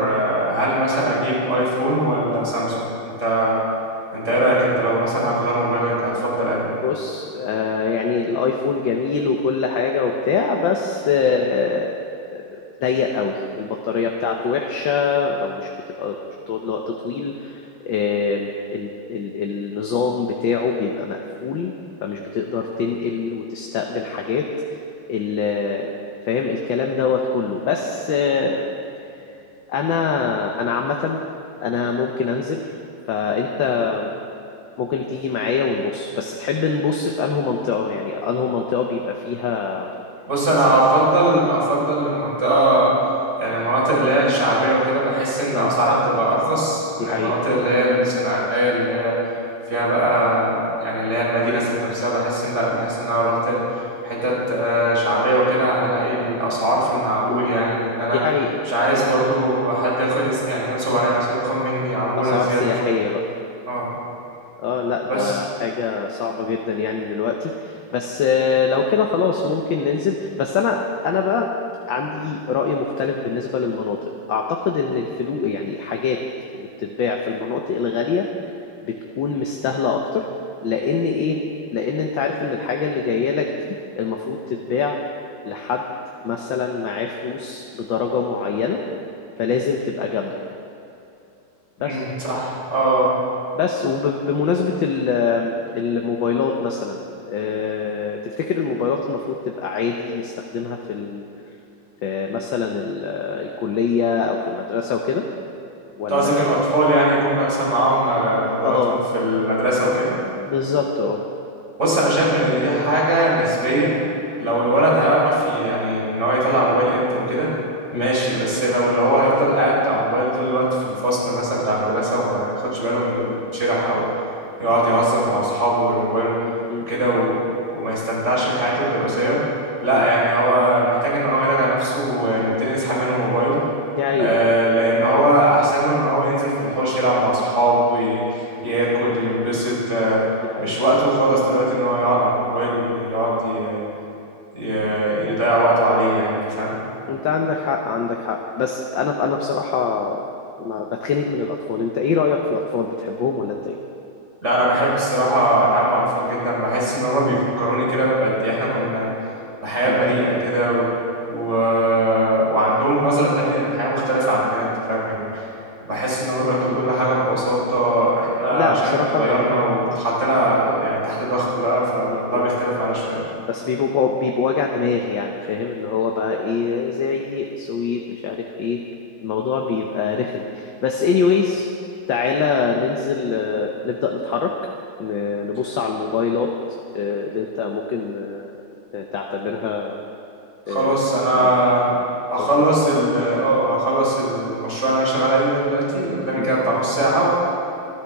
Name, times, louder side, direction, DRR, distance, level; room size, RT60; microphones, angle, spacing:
voice 1, 0.0-2.9 3.2-3.6 4.1-6.7 40.3-42.9 43.4-49.2 49.7-53.6 54.0-58.2 58.7-62.7 63.7-63.9 65.1-65.4 91.8-93.1 106.1-110.2 111.8-113.9 114.4-117.5 117.9-124.0 124.6-126.4 126.9-127.4 127.7-129.4 129.8-133.6 134.2-140.2 140.6-143.8 144.5-146.7 154.4-159.1 159.6-160.9 161.3-165.3 165.8-173.2 190.7-191.9 192.3-197.3, right 1 dB, 35° right, -6 dB, 4.9 m, -20 dB
voice 2, 6.8-12.0 12.3-12.4 12.8-15.7 16.0-16.2 16.5-21.7 22.0-24.5 25.1-25.9 26.2-28.7 29.7-31.2 31.6-32.7 33.1-34.2 34.8-39.9 45.5-45.7 47.0-47.3 57.3-57.4 58.1-58.6 62.2-63.3 64.6-71.5 71.9-76.2 76.5-78.3 78.8-80.3 80.6-81.4 81.7-85.0 85.4-85.9 86.2-88.8 89.4-90.3 91.8-92.0 93.5-101.2 102.0-105.3 106.0-106.5 108.6-108.9 110.5-111.2 117.9-118.1 126.7-126.9 130.0-130.1 134.0-134.6 140.5-140.8 147.1-150.2 150.6-153.8 159.8-160.0 166.4-166.8 168.5-169.5 172.1-172.6 173.5-178.8 179.2-181.7 182.1-184.5 185.0-186.5 186.9-188.6 188.9-190.0 190.7-190.9 191.4-191.5 192.4-192.6 196.4-196.5, left 5 dB, 70° left, 2 dB, 1.6 m, -23 dB
26.0 x 12.5 x 3.5 m, 2.8 s
omnidirectional pair, 2.3 m